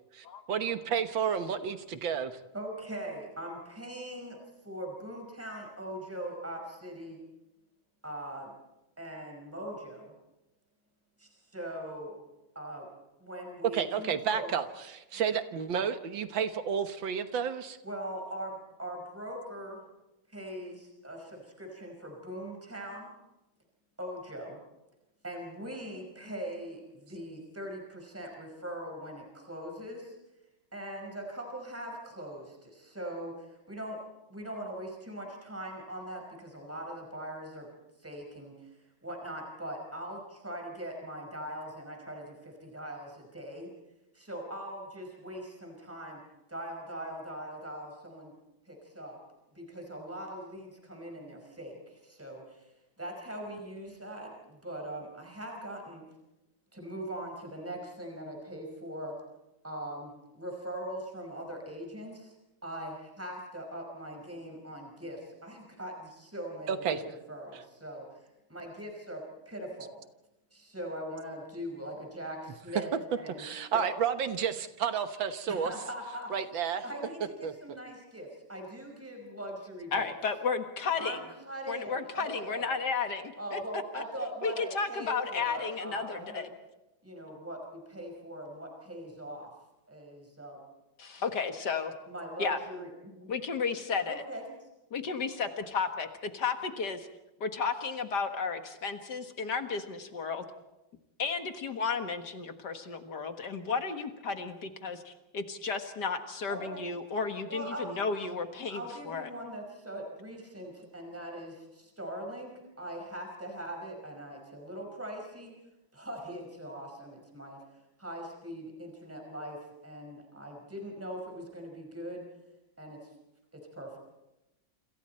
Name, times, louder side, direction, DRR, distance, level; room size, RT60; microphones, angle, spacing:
voice 1, 0.1-2.4 13.7-17.8 66.7-67.0 73.4-75.7 76.3-76.8 77.4-77.5, right 7 dB, 70° right, 9 dB, 2.0 m, -31 dB
voice 2, 2.5-7.2 8.0-8.5 9.0-10.1 11.2-12.1 12.6-12.9 13.2-14.5 15.1-15.2 17.8-19.8 20.3-23.1 24.0-24.6 25.2-30.1 30.7-34.0 34.3-37.7 38.0-38.7 39.0-43.7 44.1-46.2 46.5-48.3 48.7-49.2 49.6-52.7 53.0-56.0 56.7-59.1 59.6-62.3 62.6-68.2 68.5-69.9 70.5-73.4 73.7-73.9 75.5-76.3 76.8-80.1 81.0-82.7 83.4-86.5 87.0-89.5 89.9-90.6 92.1-93.3 94.1-94.5 106.5-106.8 107.5-107.9 108.7-115.5 115.9-117.6 118.0-119.6 119.8-122.3 122.8-123.0 123.5-124.0, right 1 dB, 5° right, 1 dB, 5.1 m, -41 dB
voice 3, 79.9-81.2 81.7-84.0 84.4-86.5 91.0-91.9 92.4-92.6 93.3-94.2 94.9-97.1 97.4-100.4 101.2-109.3, left 5 dB, 55° left, 7 dB, 2.1 m, -33 dB
28.0 x 26.5 x 4.4 m, 0.96 s
omnidirectional pair, 2.2 m